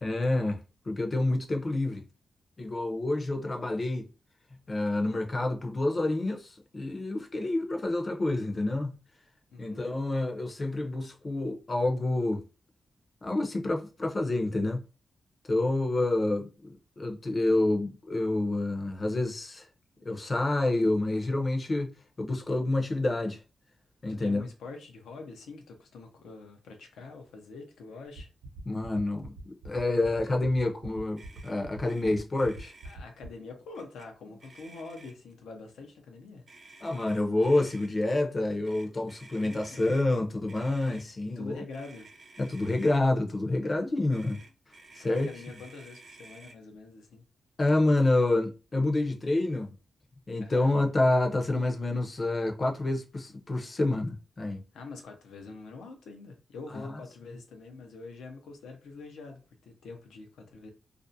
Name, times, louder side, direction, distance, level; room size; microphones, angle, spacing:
voice 1, 0.0-0.6 0.9-2.0 2.6-4.1 4.7-9.0 9.6-12.4 13.2-14.8 15.5-19.7 20.0-23.4 24.0-24.4 28.7-32.7 36.8-41.6 42.4-44.4 44.9-45.3 47.6-49.7 50.3-54.6 56.7-57.0 57.3-57.4, left 2 dB, 45° left, 0.6 m, -28 dB
voice 2, 9.5-9.9 24.2-28.3 32.8-36.4 39.4-39.8 41.4-42.1 45.0-47.2 50.4-50.7 54.7-60.7, left 3 dB, 90° left, 0.6 m, -45 dB
sound 1, 28.1-33.3, right 2 dB, 90° right, 0.8 m, -45 dB
Motor vehicle (road), 31.2-31.5 31.9-32.0 32.3-33.0 33.7-34.1 34.4-35.3 36.5-37.9 38.6-40.1 40.5-41.0 41.7-43.0 44.1-46.6, right 3 dB, 55° right, 0.5 m, -53 dB
2.5 x 2.1 x 2.6 m
supercardioid pair, 50°, 0 cm